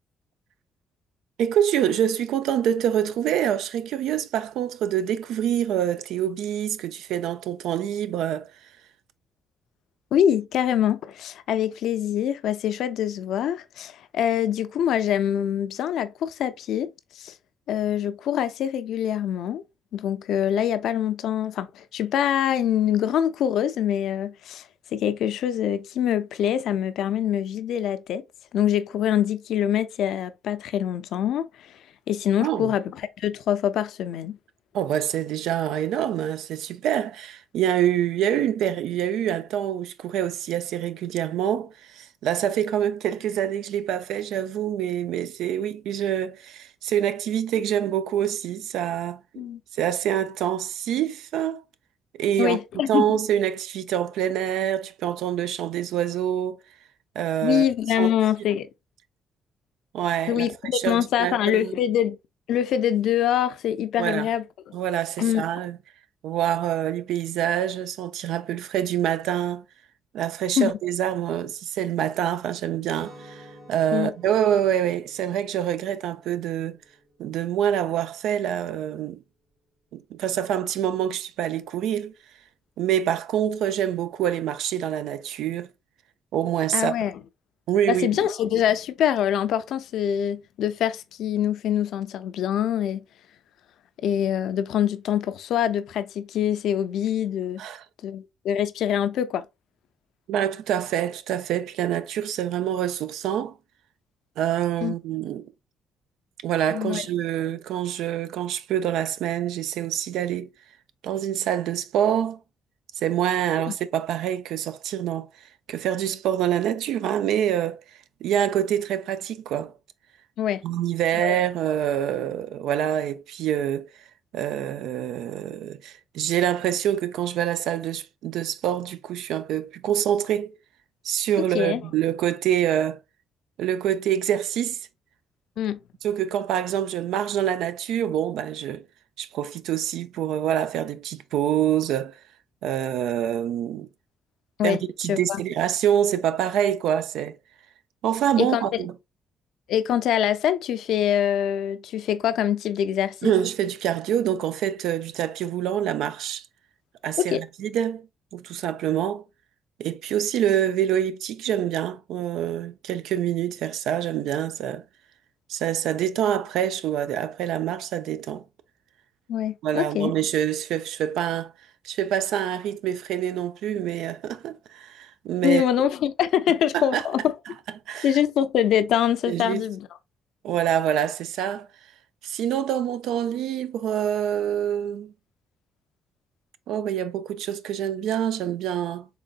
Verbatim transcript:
Écoute, je, je suis contente de te retrouver. Alors, je serais curieuse par contre de découvrir euh, tes hobbies, ce que tu fais dans ton temps libre. Oui, carrément, avec plaisir. Bah, c'est chouette de se voir. Euh, du coup, moi, j'aime bien la course à pied. Euh, je cours assez régulièrement. Donc euh, là, il n'y a pas longtemps, enfin, je suis pas une grande coureuse, mais euh, c'est quelque chose euh, qui me plaît. Ça me permet de me vider la tête. Donc j'ai couru un dix kilomètres il n'y a pas très longtemps. Et sinon, je cours Oh, à peu près deux, trois fois par semaine. oh bah, c'est déjà énorme, hein, c'est super. Il y a eu, il y a eu une péri- il y a eu un temps où je courais aussi assez régulièrement. Là, ça fait quand même quelques années que je l'ai pas fait, j'avoue, mais, mais c'est, oui, je, c'est une activité que j'aime beaucoup aussi. Ça, Mm. c'est assez intensif. Et en Oui. même temps, c'est une activité en plein air, tu peux entendre le chant des oiseaux, euh, Oui, vraiment, sentir, c'est ouais, la oui, fraîcheur complètement du ça. Enfin, le matin. fait d'être, le fait d'être dehors, c'est hyper Voilà, agréable, quoi. voilà, c'est Mm. ça. Voir euh, les paysages, sentir un peu le frais du matin, la fraîcheur des arbres, euh, si c'est le matin, enfin, j'aime bien. Euh, Mm. ouais, ouais, ouais, ouais. C'est vrai que je regrette un peu de, de moins l'avoir fait là. euh, Enfin, ça fait un petit moment que je suis pas allée courir. Mais par contre, j'aime beaucoup aller marcher dans la nature. Au moins Ah ça. ouais. Oui, Bah, c'est oui. bien, c'est déjà super. Euh, L'important, c'est de faire ce qui nous fait nous sentir bien et, et euh, de prendre du temps pour soi, de pratiquer ses hobbies, de, de, de respirer un peu, quoi. Bah, tout à fait, tout à fait. Puis la nature, c'est vraiment ressourçant. Euh, Mm. voilà, quand Ouais. je, quand je, quand je peux dans la semaine, j'essaie aussi d'aller dans une salle de sport. C'est moins, alors c'est pas pareil que sortir dans, que faire du sport dans la nature, hein, mais euh, il y a un côté très pratique, quoi. Ouais. En Ouais. hiver, euh, voilà, et puis euh, euh, j'ai l'impression que quand je vais à la salle de, de sport, du coup, je suis un peu plus concentrée sur Ok. le, le côté, euh, le côté exercice. Mm. Plutôt que quand, par exemple, je marche dans la nature, bon, ben, je, je profite aussi pour, euh, voilà, faire des petites pauses, euh, faire des Oui, petites je vois. décélérations, c'est pas pareil, quoi, c'est, enfin, Et bon, quand t'es, et quand t'es à la salle, tu fais, euh, tu fais quoi comme type je d'exercice? fais du cardio, donc, en fait, euh, du tapis roulant, la marche assez Ok. rapide, ou tout simplement. Et puis aussi le vélo elliptique, j'aime bien, euh, quelques minutes faire ça, j'aime bien, ça, ça, ça détend après, je trouve, après la marche, ça détend. Ouais. Voilà, Ok. bon, mais je, je fais, je fais pas un- je fais pas ça à un rythme effréné non plus, mais, euh, mais Moi non plus, je comprends. C'est juste pour se détendre, se c'est faire du juste, bien. voilà, voilà, c'est ça. Sinon, dans mon temps libre, euh, oh, bah, il y a beaucoup de choses que j'aime bien. J'aime bien.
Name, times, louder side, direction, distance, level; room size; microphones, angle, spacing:
voice 1, 1.4-8.5 32.4-32.7 34.7-49.5 49.7-51.6 52.2-52.6 52.9-56.6 57.2-57.7 58.0-58.1 59.9-61.8 64.0-64.3 64.7-65.8 66.2-69.6 70.1-76.8 77.2-79.2 79.9-82.1 82.8-85.7 86.3-86.9 87.7-88.1 97.6-97.8 100.3-103.6 104.4-105.5 106.4-110.5 111.0-112.4 113.0-115.3 115.7-117.8 118.2-119.7 120.6-123.9 124.3-130.5 131.0-133.0 133.6-134.8 136.0-138.9 139.2-142.2 142.6-143.9 144.6-147.4 148.0-148.9 153.2-156.4 157.0-158.1 158.3-159.2 159.8-164.8 165.5-168.4 169.6-171.5 171.8-175.6 176.7-177.0 177.9-178.1 179.3-179.6 180.4-181.7 182.2-185.1 186.7-189.1, right 10 dB, 85° right, 0.3 m, -26 dB
voice 2, 10.1-17.3 17.7-19.6 19.9-24.6 24.9-28.2 28.5-31.7 32.1-34.4 49.4-49.6 52.4-53.2 57.4-58.7 60.3-62.2 62.5-64.4 65.2-65.5 70.6-70.8 73.9-74.1 86.7-87.2 87.9-93.0 94.0-97.6 98.0-99.5 104.8-104.9 106.7-107.0 120.4-120.6 121.2-121.4 131.5-131.8 135.6-135.8 144.6-144.8 145.1-145.4 148.4-148.6 149.7-153.3 157.2-157.4 169.3-170.1 175.4-177.3 178.0-179.9, left 10 dB, 80° left, 0.4 m, -24 dB
Guitar, 72.9-78.7, equal, 60° right, 1.7 m, -51 dB
3.9 x 3.3 x 2.3 m
cardioid pair, 90°, 0 cm